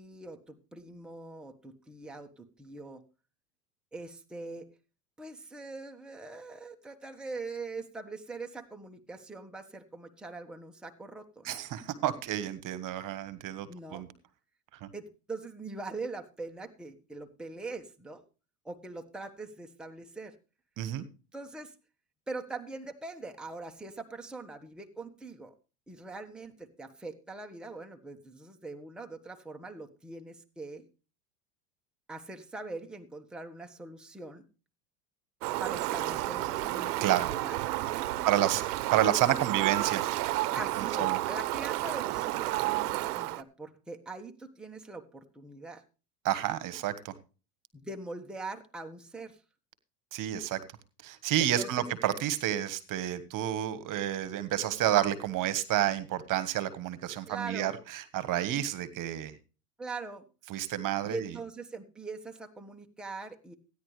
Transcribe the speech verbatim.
o tu primo, o tu tía, o tu tío, este, pues, eh, eh, tratar de establecer esa comunicación va a ser como echar algo en un saco roto, ¿no? Okey, entiendo, ajá, entiendo tu ¿No? punto. Ajá. Entonces, ni vale la pena que que lo pelees, ¿no? O que lo trates de establecer. Ujú. Entonces, pero también depende. Ahora, si esa persona vive contigo y realmente te afecta la vida, bueno, pues entonces de una o de otra forma lo tienes que hacer saber y encontrar una solución para establecer una Claro, para las para la sana convivencia con así es, solo. la crianza de los hijos es bien distinta, porque ahí tú tienes la oportunidad Ajá, exacto. de moldear a un ser. Sí, exacto. Sí, y es con lo Entonces que partiste, este, tú, eh, empezaste a darle como esta importancia a la comunicación familiar claro, a raíz de que claro. fuiste Y madre y entonces empiezas a comunicar y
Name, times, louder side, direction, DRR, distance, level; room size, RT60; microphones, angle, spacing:
voice 1, 0.0-3.0 3.9-4.7 5.2-11.6 13.7-14.0 14.9-18.2 18.6-20.4 21.3-21.7 22.3-25.5 25.9-30.9 32.1-34.5 35.6-37.6 38.0-38.3 40.5-45.8 47.7-49.4 51.4-51.9 57.3-57.8 59.8-60.3 61.0-63.5, right 3 dB, ahead, 3 dB, 1.4 m, -42 dB
voice 2, 11.4-14.1 14.8-14.9 20.8-21.0 37.0-37.3 38.2-40.0 40.8-41.2 46.2-47.1 50.1-50.6 51.0-59.3 60.5-61.3, right 12 dB, 40° right, 14 dB, 1.6 m, -30 dB
Fowl, 35.4-43.4, right 16 dB, 75° right, 1.0 m, -31 dB
15.5 x 10.5 x 3.3 m, 0.33 s
hypercardioid pair, 110°, 46 cm